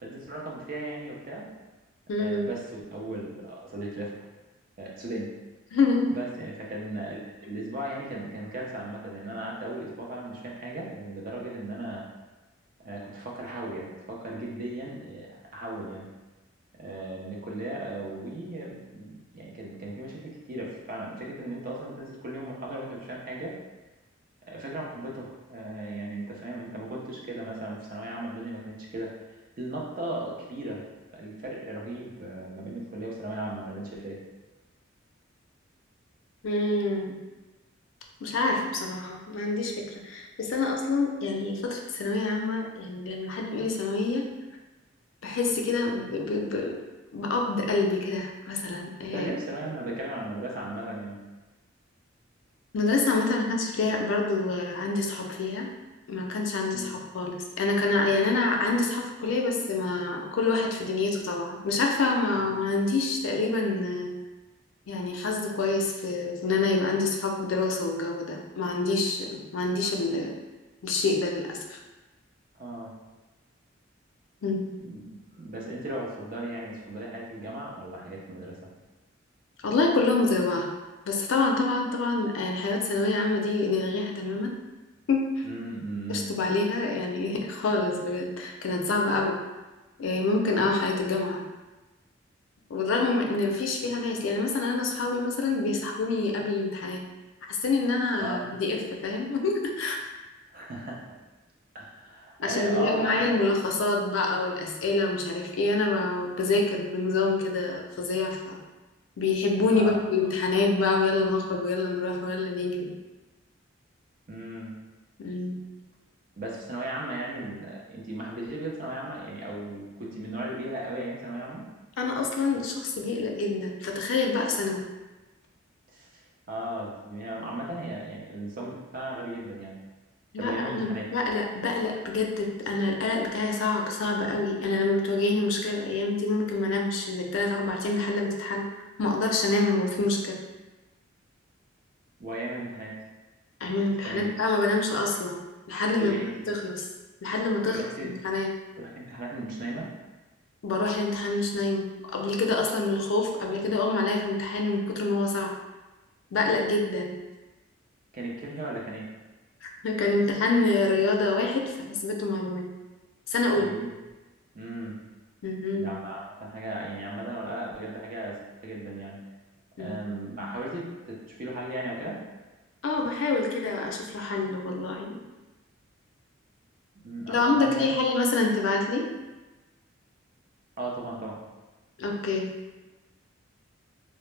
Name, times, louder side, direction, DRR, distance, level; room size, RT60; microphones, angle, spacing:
voice 1, 0.0-1.5 2.2-4.1 4.8-5.3 6.1-12.1 12.8-16.1 16.8-23.5 24.5-29.1 29.6-30.9 31.1-34.2 45.8-46.0 49.1-51.2 56.7-57.0 62.3-62.6 72.6-72.9 74.8-75.0 75.4-78.6 85.4-86.3 98.2-98.4 100.5-101.0 101.7-103.2 109.7-110.0 114.3-114.7 116.4-121.6 125.9-126.2 126.5-129.8 130.4-131.1 142.2-142.9 144.0-144.3 146.0-146.3 147.6-148.1 148.8-149.9 158.1-159.1 163.6-163.9 164.5-165.0 165.8-168.4 168.6-169.2 169.8-172.2 177.0-178.0 180.8-181.4, right 1 dB, 45° right, -2 dB, 0.5 m, -36 dB
voice 2, 2.1-2.5 5.7-6.1 36.4-37.2 38.2-39.7 40.0-44.3 45.2-46.8 47.1-49.3 52.7-55.7 56.1-64.1 64.9-70.3 70.8-71.8 74.4-74.7 79.6-80.7 81.1-84.6 85.1-85.4 86.1-89.4 90.0-91.4 92.7-97.0 97.5-100.0 102.4-108.6 109.2-112.9 115.2-115.6 122.0-124.8 130.3-138.6 139.0-140.4 143.6-145.4 145.7-146.2 146.5-146.8 147.2-148.5 150.6-155.5 156.3-157.1 159.6-162.7 163.3-163.7 165.4-165.9 169.8-170.0 172.8-175.2 177.3-179.1 182.0-182.5, left 3 dB, 80° left, 1 dB, 0.4 m, -27 dB
2.1 x 2.0 x 3.0 m, 1.1 s
head